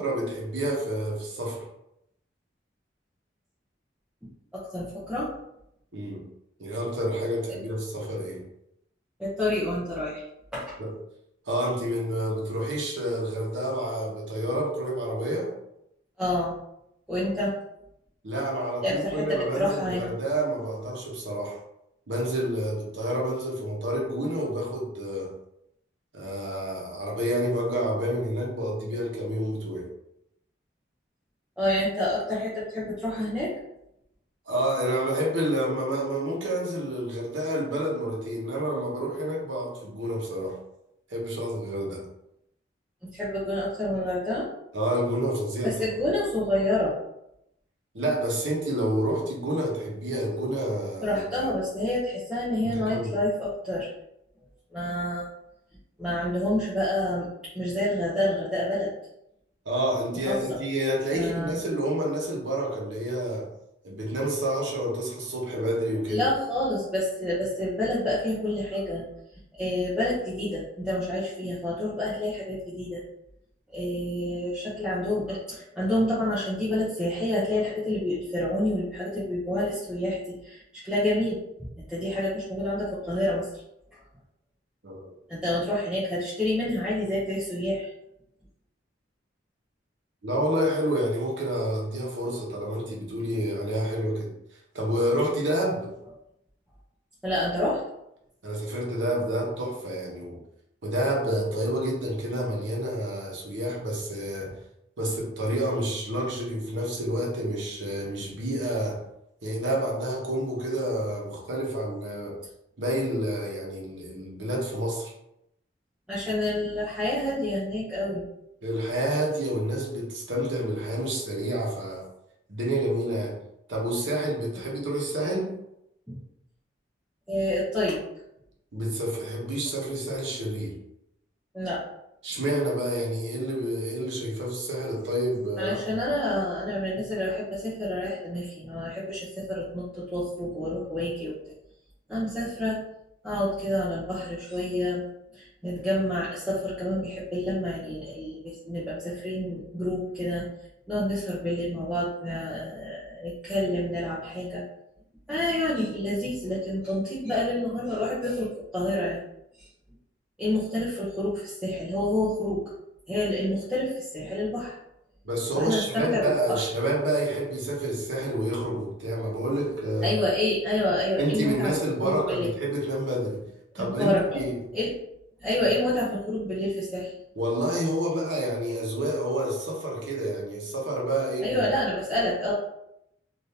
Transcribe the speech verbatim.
فقرة بتحبيها في في السفر؟ اكتر فقرة. امم يعني أكتر حاجة بتحبيها في السفر إيه؟ الطريق وانت رايح. اه انت من ما بتروحيش الغردقة مع بطيارة، بتروحي بعربية؟ اه، وانت؟ لا انا على ايه طول اكتر كل حتة ما بنزل بتروحها هنا؟ الغردقة ما بقدرش بصراحة. بنزل بالطيارة، بنزل في مطار الجونة وباخد آه عربية، يعني بأجر عربية من هناك بقضي بيها الكام يوم بتوعي. اه، يعني انت اكتر حتة بتحب تروحها هناك؟ اه انا بحب ال- لما ما- ما- ممكن انزل الغردقة البلد مرتين، انما لما بروح هناك بقعد في الجونة بصراحة. ما بحبش اقعد في الغردقة. بتحب الجونة اكتر من الغردقة؟ اه الجونة فظيعة بس طبعا. الجونة صغيرة. لا بس انت لو روحتي الجونة هتحبيها الجونة. رحتها بس هي تحسها ان هي نايت متكاملة. لايف اكتر. ما ما عندهمش بقى. مش زي الغردقة، الغردقة بلد اه انت انت محافظة. ف هتلاقيكي من الناس اللي هم الناس البركه اللي هي بتنام الساعه عشرة وتصحى الصبح بدري وكده. لا خالص، بس بس البلد بقى فيها كل حاجة. إيه، بلد جديدة انت مش عايش فيها، فهتروح بقى هتلاقي حاجات جديدة. إيه، شكل عندهم. عندهم طبعا عشان دي بلد سياحية، هتلاقي الحاجات اللي بي... الفرعوني والحاجات اللي بيبيعوها للسياح دي شكلها جميل. انت دي حاجات مش موجودة عندك في القاهرة مثلا. آه. انت لما تروح هناك هتشتري منها عادي زيك زي السياح. لا والله حلو، يعني ممكن اديها فرصه طالما انت بتقولي عليها حلوه كده. طب ورحتي دهب؟ لا، انت رحت. انا سافرت دهب، دهب تحفه يعني و... ودهب طيبه جدا كده، مليانه سياح، بس بس بطريقه مش لاكجري، وفي نفس الوقت مش مش بيئه. يعني دهب عندها كومبو كده مختلف عن باقي ال- يعني ال- البلاد في مصر. عشان الحياة هادية هناك قوي. الحياة هادية والناس بتستمتع بالحياة مش سريعة، فالدنيا جميلة يعني. طب والساحل، بتحبي تروحي الساحل؟ إيه، الطيب. بتحبيش تسافري الساحل الشرير؟ لا. اشمعنى بقى؟ يعني ايه اللي ايه اللي شايفاه في الساحل الطيب آه، علشان انا انا من الناس اللي بحب اسافر اريح دماغي، ما بحبش اسافر اتنطط واخرج واروح واجي وبتاع. انا مسافره اقعد كده على البحر شويه، نتجمع. السفر كمان بيحب اللمة اللي نبقى مسافرين جروب كده، نقعد نسهر بالليل مع بعض، ن- نتكلم نلعب حاجة. اه يعني في اللذيذ، لكن تنطيط بقى ليل نهار ما الواحد بيخرج في القاهرة يعني. ايه المختلف في الخروج في الساحل؟ هو هو خروج. هي المختلف في الساحل البحر، بس هو فاحنا الشباب نستمتع بقى بالبحر. الشباب بقى يحب يسافر الساحل ويخرج وبتاع، ما بقولك آه، ايوه، ايه، ايوه، ايوه، ايه انتي من المتعة الناس في الخروج البركة اللي بالليل؟ بتحب تنام بدري. طب انتي، البركة. ايه ال- ايوه، ايه المتعة في الخروج بالليل في الساحل؟ والله هو بقى يعني أذواق، هو السفر كده يعني، السفر بقى ايه ايوه، بي... لا انا بسألك. اه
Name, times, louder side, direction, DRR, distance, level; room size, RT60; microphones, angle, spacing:
voice 1, 0.0-1.6 5.9-6.2 6.6-8.4 10.8-10.9 11.5-15.5 18.2-21.6 22.1-25.3 26.1-29.8 34.5-40.6 41.1-42.1 44.7-45.9 47.9-51.5 52.6-53.1 59.6-63.5 63.8-66.2 84.8-85.1 90.2-94.3 94.7-95.9 98.4-100.4 100.8-104.5 105.0-109.0 109.4-112.4 112.8-115.1 118.6-122.1 122.5-123.4 123.7-125.5 128.7-130.7 132.2-135.8 165.2-170.1 171.2-173.4 173.7-174.6 177.4-181.6, right 1 dB, 75° right, -1 dB, 0.9 m, -29 dB
voice 2, 4.5-5.3 9.2-10.2 10.5-10.7 16.2-16.5 17.1-17.5 18.8-20.1 31.6-33.5 43.1-44.5 45.6-47.0 51.0-53.9 54.7-55.3 56.0-57.3 57.5-58.9 60.3-60.4 61.1-61.6 66.1-69.0 69.5-73.0 73.7-81.4 81.9-83.5 85.3-87.9 97.2-97.8 116.1-118.2 126.1-126.2 127.3-128.0 131.5-131.8 135.6-141.3 142.1-142.8 143.2-145.0 145.3-150.5 150.9-154.6 155.3-159.2 160.4-162.6 163.1-164.7 165.5-166.6 170.0-171.7 172.0-172.5 173.8-174.5 174.7-174.9 175.4-177.1 181.4-182.5, left 1 dB, 5° right, -10 dB, 0.7 m, -28 dB
3.4 x 2.6 x 2.8 m, 0.81 s
head